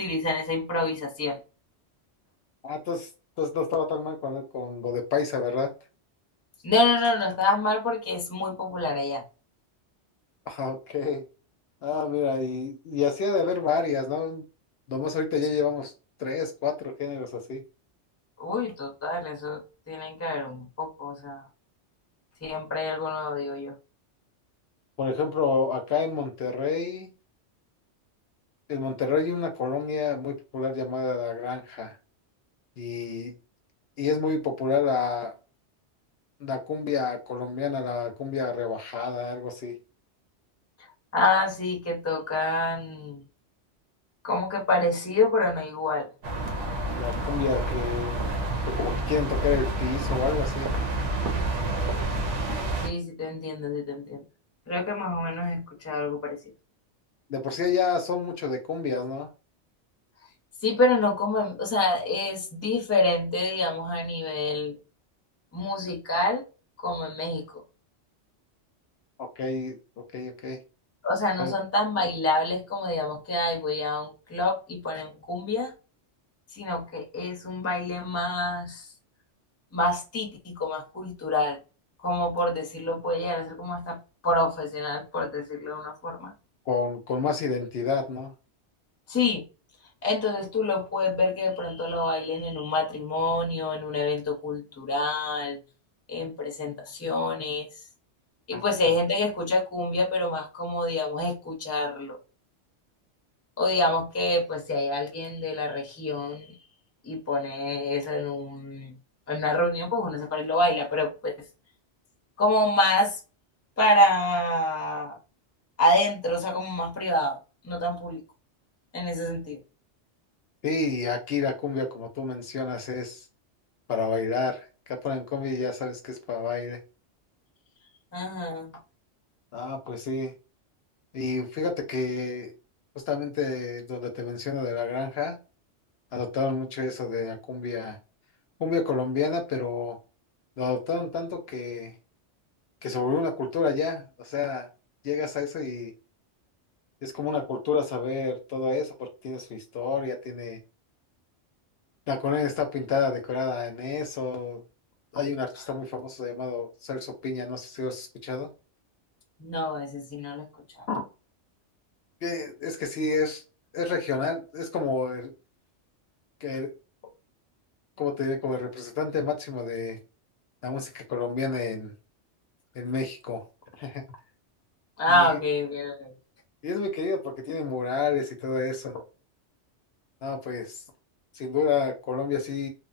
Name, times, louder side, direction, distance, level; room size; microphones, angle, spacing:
voice 1, 0.0-1.4 6.6-9.2 18.4-21.4 22.4-23.7 41.1-43.2 44.2-46.1 52.8-54.2 54.7-56.4 60.6-64.7 65.5-66.4 66.8-67.4 71.0-75.7 76.5-78.9 79.7-81.6 82.0-84.0 84.2-86.3 89.1-89.4 90.0-95.6 96.1-97.7 98.5-102.2 103.6-106.5 107.0-109.0 109.3-111.3 112.4-113.2 113.8-115.2 115.8-117.4 117.6-118.2 118.9-119.6 128.1-128.8 159.4-160.5 175.0-176.1, left 2 dB, 15° left, 0.6 m, -27 dB
voice 2, 2.6-3.1 3.4-5.7 10.5-11.2 11.8-14.4 14.9-15.9 16.2-17.6 25.0-27.1 28.7-32.0 32.8-33.3 34.0-35.3 36.4-39.8 46.9-48.2 48.7-50.7 57.3-59.3 69.2-70.6 71.4-71.5 86.7-88.3 98.5-98.6 120.6-123.3 123.9-126.8 129.5-130.3 131.1-132.5 133.1-135.4 136.1-138.0 138.6-140.0 140.6-141.9 142.8-144.7 145.0-145.9 147.0-150.6 152.1-154.6 155.1-158.5 160.9-161.0 162.2-163.4 163.7-165.3 166.4-166.7 168.0-170.0 170.6-171.9 172.8-173.4 173.8-174.0 175.1-175.4 176.6-179.0 180.2-180.8 181.3-182.7, left 5 dB, 65° left, 0.8 m, -29 dB
sound 1, 46.2-52.9, right 1 dB, 90° right, 1.1 m, -29 dB
2.9 x 2.1 x 2.5 m
omnidirectional pair, 1.2 m